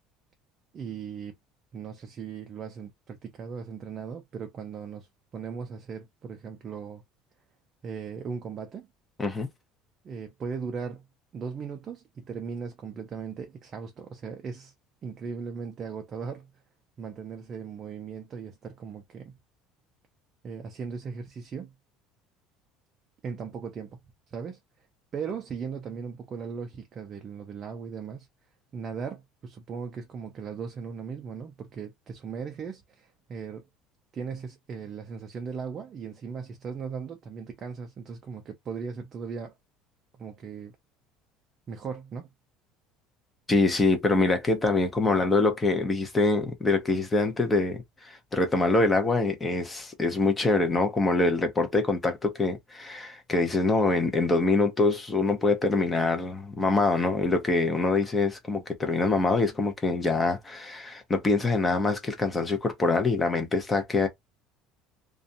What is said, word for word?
Y no sé si lo has en- practicado, has entrenado, pero cuando nos ponemos a hacer, por ejemplo, eh, un combate, Ujú. eh, puede durar dos minutos y terminas completamente exhausto. O sea, es increíblemente agotador mantenerse en movimiento y estar como que eh, haciendo ese ejercicio en tan poco tiempo, ¿sabes? Pero siguiendo también un poco la lógica de lo del agua y demás, nadar, pues supongo que es como que las dos en uno mismo, ¿no? Porque te sumerges, eh, tienes es- eh, la sensación del agua y encima si estás nadando también te cansas, entonces como que podría ser todavía como que mejor, ¿no? Sí, sí, pero mira que también como hablando de lo que dijiste, de lo que dijiste antes de, de retomar lo del agua, e- es, es muy chévere, ¿no? Como el, el deporte de contacto que, que dices, no, en, en dos minutos uno puede terminar mamado, ¿no? Y lo que uno dice es como que terminas mamado y es como que ya no piensas en nada más que el cansancio corporal y la mente está que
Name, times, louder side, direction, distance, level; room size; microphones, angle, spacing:
voice 1, 0.7-1.3 1.7-7.0 7.8-8.9 10.0-11.1 11.3-14.7 15.0-16.5 17.0-19.4 20.4-21.7 23.2-24.0 24.3-24.6 25.1-28.3 28.7-33.7 34.1-39.5 40.2-40.7 41.7-42.3, right 6 dB, 30° right, 0.4 m, -38 dB
voice 2, 43.5-64.1, left 3 dB, 15° left, 0.7 m, -25 dB
2.5 x 2.2 x 2.6 m
cardioid pair, 150°, 0 cm